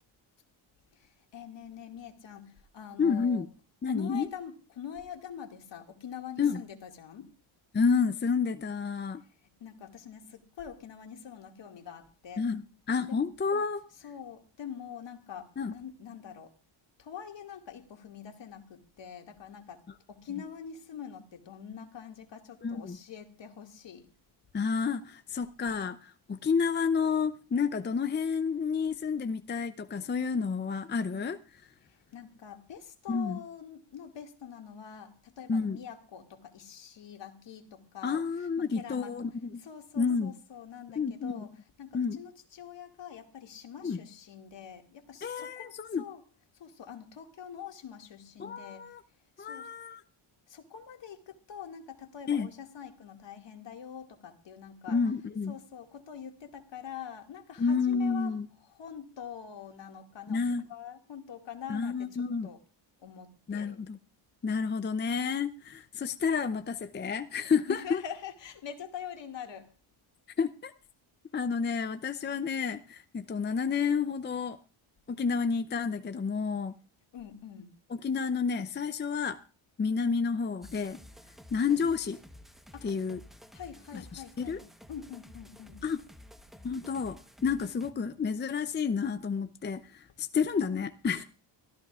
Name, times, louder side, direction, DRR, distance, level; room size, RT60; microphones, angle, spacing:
voice 1, 0.9-3.4 3.8-7.3 9.6-12.4 13.1-13.2 14.0-16.5 17.0-19.8 20.1-24.1 32.1-38.2 38.6-39.1 39.6-41.5 41.8-46.2 46.6-48.9 49.4-49.7 50.5-55.0 55.5-58.4 58.8-60.4 60.7-62.6 63.0-63.8 67.7-69.7 77.1-77.7 82.7-83.0 83.5-85.8, left 8 dB, 60° left, 4 dB, 2.3 m, -44 dB
voice 2, 3.0-3.5 3.8-4.3 6.4-6.6 7.7-9.2 12.4-13.8 15.6-15.7 22.6-23.0 24.5-31.6 33.1-33.4 35.5-35.8 38.0-39.6 40.0-40.3 41.0-41.5 41.9-42.2 43.8-44.0 45.2-46.0 48.4-49.0 49.4-50.0 52.3-52.5 54.9-55.6 57.6-58.5 60.3-60.7 61.7-62.5 63.5-64.0 64.4-68.0 70.4-70.7 71.3-74.6 75.1-76.7 77.9-79.4 79.8-81.0 81.5-82.2 82.8-83.2 83.9-84.6 85.8-86.0 86.6-91.2, left 5 dB, 20° left, 10 dB, 0.6 m, -30 dB
sound 1, 80.6-87.9, left 1 dB, ahead, 1.1 m, -52 dB
23.0 x 14.0 x 2.5 m, 0.34 s
cardioid pair, 105°, 50 cm